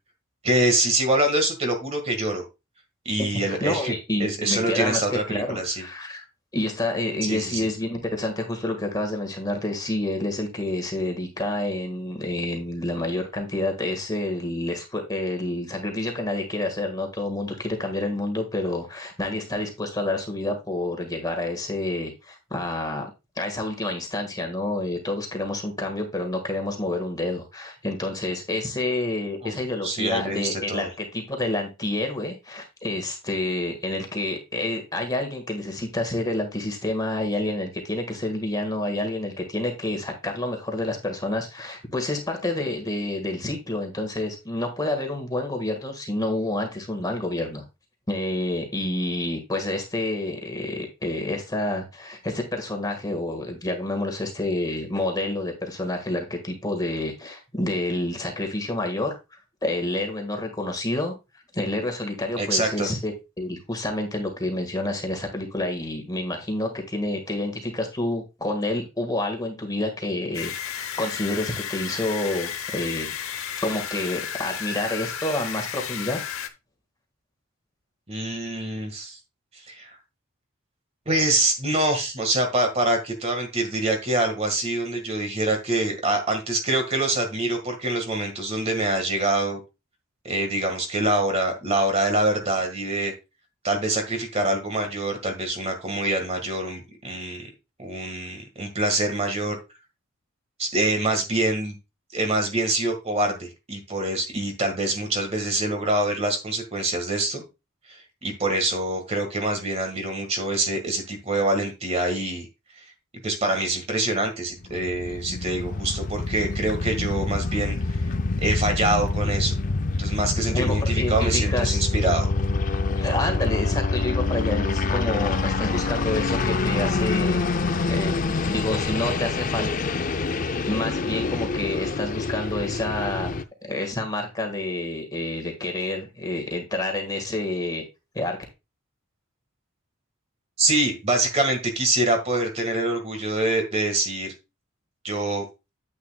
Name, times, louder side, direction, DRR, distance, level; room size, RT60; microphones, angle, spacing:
voice 1, 0.4-2.4 3.0-3.9 4.2-5.8 7.2-7.7 29.4-29.5 29.8-30.9 62.4-62.9 78.1-79.2 79.7-79.9 81.0-89.6 90.2-93.1 93.6-97.5 97.8-99.6 100.6-101.7 102.1-107.4 107.9-112.5 113.2-118.0 118.4-119.6 120.0-122.3 140.6-144.3 145.0-145.4, right 1 dB, 30° right, 5 dB, 1.6 m, -25 dB
voice 2, 3.4-6.2 6.5-23.1 23.3-47.6 48.1-59.2 59.6-61.1 61.5-73.1 73.6-76.2 120.5-121.8 123.0-127.5 127.9-129.7 130.6-137.8 138.1-138.4, left 2 dB, 20° left, 3 dB, 1.6 m, -28 dB
sound 1, 70.3-76.5, left 8 dB, 80° left, 1.0 m, -33 dB
sound 2, 114.6-133.4, left 3 dB, 40° left, 0.5 m, -26 dB
9.4 x 8.3 x 2.3 m, 0.26 s
head